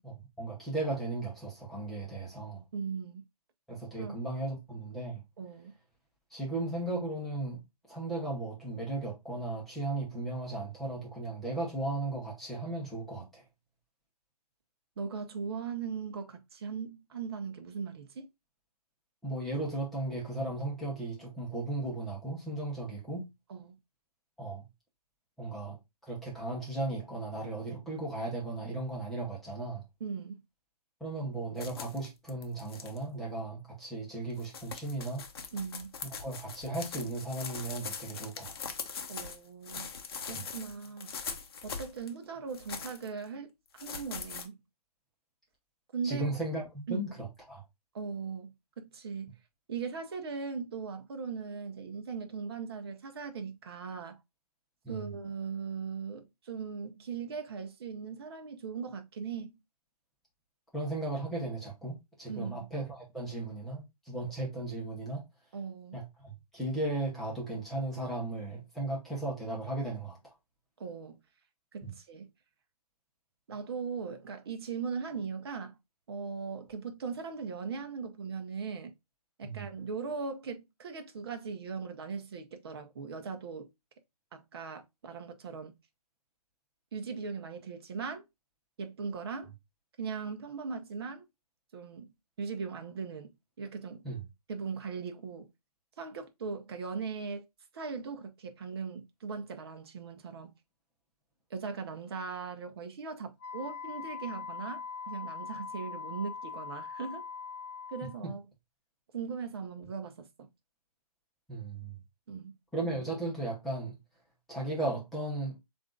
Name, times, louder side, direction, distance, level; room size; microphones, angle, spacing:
voice 1, 0.0-2.6 3.7-5.2 6.3-7.6 7.9-13.4 19.2-23.3 24.4-24.6 25.4-29.8 31.0-35.2 36.2-38.7 40.3-40.5 46.0-47.6 54.8-55.1 60.7-65.2 65.9-70.2 71.8-71.9 79.4-79.7 94.0-94.2 108.2-108.3 111.5-112.0 112.7-113.9 114.5-115.6, right 2 dB, ahead, 0.9 m, -36 dB
voice 2, 2.7-3.2 4.0-4.2 5.4-5.7 15.0-18.3 23.5-23.7 30.0-30.4 35.5-35.9 39.1-39.9 40.2-41.1 41.6-43.5 43.8-44.6 45.9-46.3 46.9-47.1 47.9-49.3 49.7-54.2 54.9-59.6 62.3-62.6 65.5-66.0 70.8-71.2 71.7-72.3 73.5-75.8 76.1-78.9 79.4-83.7 84.3-85.7 86.9-88.2 88.8-89.5 90.0-91.2 91.7-92.1 92.4-94.0 94.5-95.5 96.0-97.4 97.7-100.5 101.5-107.3 107.9-108.4 109.1-110.5 112.3-112.5, right 5 dB, 40° right, 0.8 m, -39 dB
sound 1, 31.6-33.0 33.8-33.9 34.3-39.4 39.6-42.1 42.5-43.1 43.8-44.5, left 6 dB, 40° left, 0.7 m, -41 dB
Wind instrument woodwind instrument, 103.4-108.2, left 6 dB, 25° left, 1.3 m, -41 dB
7.1 x 2.6 x 2.3 m
figure-of-eight pair, 150°, 20 cm